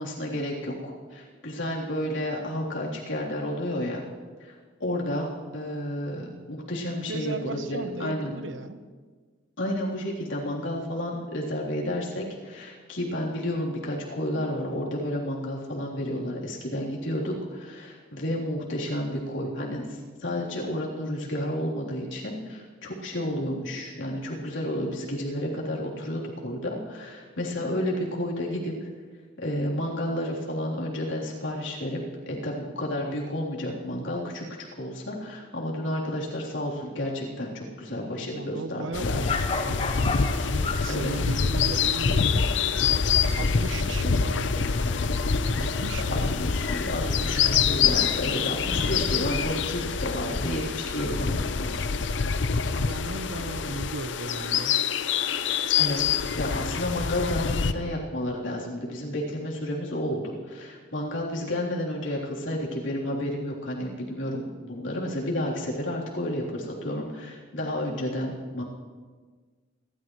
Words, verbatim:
Aslında gerek yok. Güzel, böyle, halka açık yerler oluyor ya, orada, eee, muhteşem bir şey yapılabilir. Rezervasyon da Aynen. yapılır ya. Aynen bu şekilde mangal falan rezerve edersek ki ben biliyorum birkaç koylar var. Orada böyle mangal falan veriyorlar. Eskiden gidiyorduk ve muhteşem bir koy. Hani sadece oranın rüzgarı olmadığı için çok şey oluyormuş. Yani çok güzel oluyor. Biz gecelere kadar oturuyorduk orada. Mesela öyle bir koyda gidip e, mangalları falan önceden sipariş verip, e tabii bu kadar büyük olmayacak mangal, küçük küçük olsa, ama dün arkadaşlar sağ olsun gerçekten çok güzel başarı O bayağı gösterdiler. büyükmüş. Hani Evet. senin dediğin üzerinden altmış kişi mi? altmış mı? altmış altmış küsürlerde, evet altmış geçti. Ben konuşuyorduk da vardı, yetmiş diyebilirim. Yani bayağı ilgi o zaman ya. Evet, ya aslında mangalı daha önceden yakmaları lazımdı. Bizim bekleme süremiz o oldu. Mangal biz gelmeden önce yakılsaydı, ki benim haberim yok, hani bilmiyorum bunları. Mesela bir dahaki sefer artık öyle yaparız, atıyorum. Daha önceden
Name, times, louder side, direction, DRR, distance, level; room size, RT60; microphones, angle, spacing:
voice 1, 0.0-4.0 4.4-8.3 9.6-28.9 29.4-32.0 32.3-39.4 40.9-41.1 46.1-51.8 55.8-68.6, left 1 dB, 90° left, -4 dB, 3.6 m, -31 dB
voice 2, 7.1-8.8 38.3-43.0 43.3-44.7 45.6-46.4 52.7-54.8, right 2 dB, 80° right, 10 dB, 0.9 m, -36 dB
sound 1, 38.9-57.7, left 6 dB, 70° left, 0.6 m, -26 dB
sound 2, 39.1-49.7, left 3 dB, 30° left, 1.0 m, -37 dB
28.0 x 13.0 x 3.2 m, 1.5 s
head